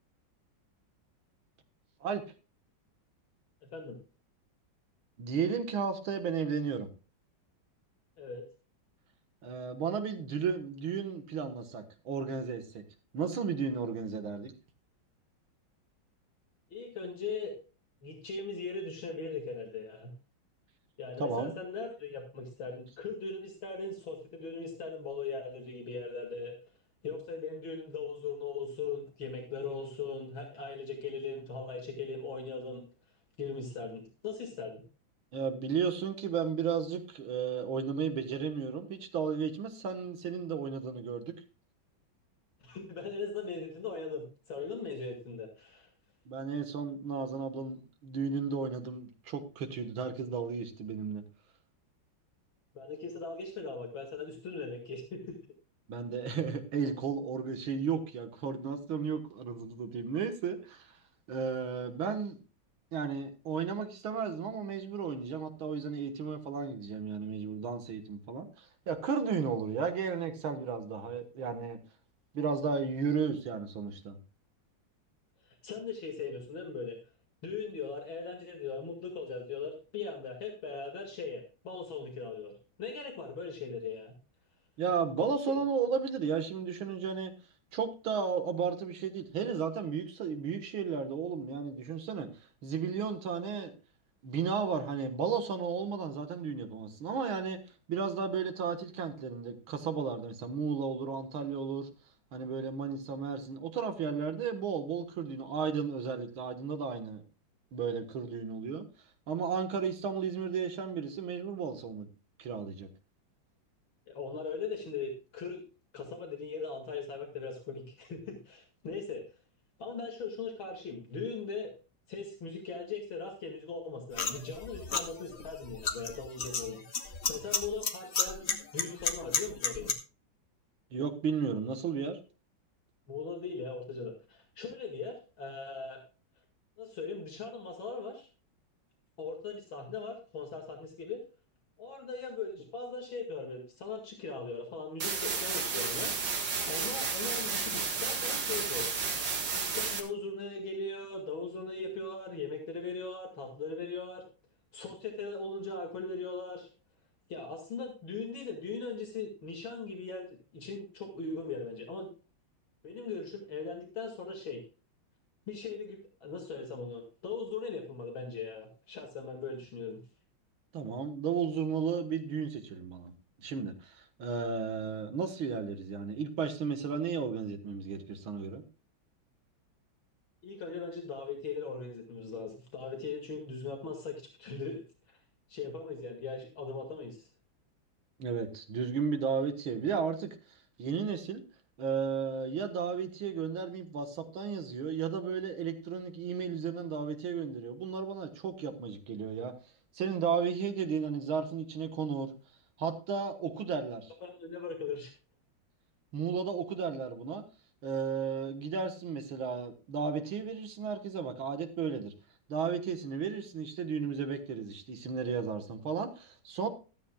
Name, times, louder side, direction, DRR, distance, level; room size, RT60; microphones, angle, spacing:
voice 1, 3.6-4.0 8.2-8.4 16.7-17.6 18.0-20.1 21.0-26.6 27.0-32.9 33.4-34.8 42.6-45.9 52.7-55.4 75.4-77.0 77.4-82.5 82.8-84.1 85.2-85.5 114.1-115.6 115.9-119.3 119.8-121.7 122.1-129.9 133.1-136.0 136.8-138.3 139.2-141.2 141.8-146.1 146.7-148.9 149.5-154.2 154.7-156.7 157.3-162.1 162.8-164.6 165.5-170.0 180.4-185.2 185.5-187.2 204.2-205.1, left 4 dB, 75° left, 2 dB, 2.9 m, -39 dB
voice 2, 5.2-6.9 9.4-12.8 13.1-14.5 21.2-21.5 35.3-41.4 46.3-51.2 55.9-60.9 61.3-62.4 62.9-71.8 72.3-74.2 84.8-87.3 87.7-92.3 92.6-93.7 94.2-97.6 97.9-101.9 102.3-107.2 107.7-108.9 109.3-112.1 112.4-112.9 130.9-132.2 170.7-173.1 173.4-178.6 188.2-190.4 190.8-191.4 191.8-199.5 199.9-202.3 202.8-204.1 206.1-207.4 207.8-212.1 212.5-216.7, right 6 dB, 85° right, 8 dB, 2.3 m, -34 dB
sound 1, 124.2-129.9, left 5 dB, 40° left, 1.3 m, -32 dB
sound 2, 145.0-150.0, right 5 dB, 65° right, 2.5 m, -32 dB
13.5 x 13.0 x 2.3 m, 0.32 s
omnidirectional pair, 2.2 m